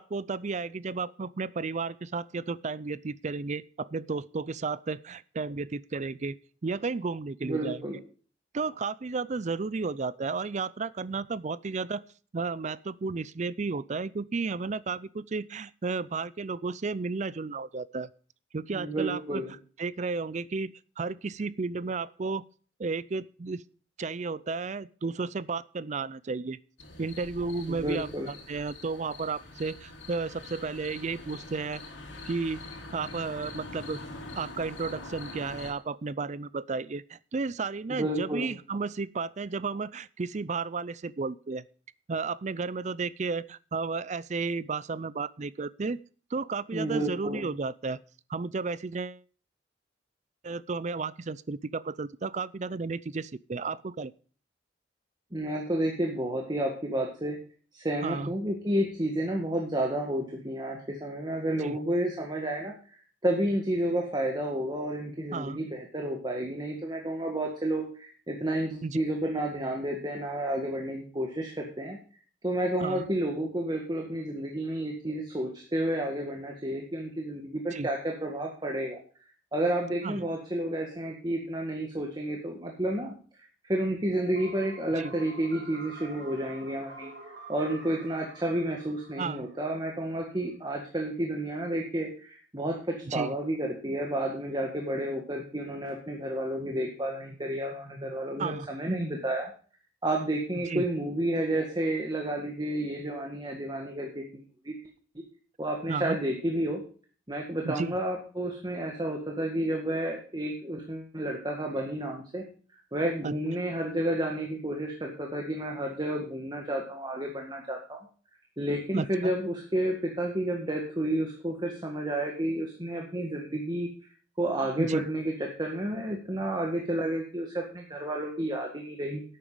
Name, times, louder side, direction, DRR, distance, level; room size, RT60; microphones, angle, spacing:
voice 1, 0.0-6.4 6.6-7.8 8.5-12.0 12.3-18.1 18.5-19.4 19.8-22.4 22.8-23.6 24.0-26.6 27.0-31.8 32.3-32.6 32.9-34.0 34.3-41.6 42.1-46.0 46.3-48.0 48.3-49.2 50.4-54.1 58.0-58.3 61.6-61.8 65.3-65.6 68.8-69.0 72.8-73.1 77.7-77.9 80.0-80.2 85.0-85.1 89.2-89.5 93.1-93.3 98.4-98.7 100.7-100.8 105.9-106.2 107.7-107.9 113.2-113.3 118.9-119.1 124.8-125.0, right 4 dB, 40° right, 19 dB, 0.5 m, -33 dB
voice 2, 7.4-8.0 18.7-19.5 27.7-28.3 37.9-38.5 46.7-47.4 55.3-57.4 57.7-62.7 63.2-72.0 72.4-79.0 79.5-83.1 83.7-87.1 87.5-99.5 100.0-104.2 104.6-104.7 105.6-106.8 107.3-112.4 112.9-118.0 118.6-123.9 124.4-125.3 125.6-129.2, right 1 dB, 25° right, 1 dB, 1.8 m, -31 dB
sound 1, 26.8-35.7, left 2 dB, 90° left, 3.4 m, -44 dB
sound 2, 84.1-90.0, right 2 dB, 65° right, 3.0 m, -47 dB
11.5 x 8.9 x 5.0 m, 0.41 s
head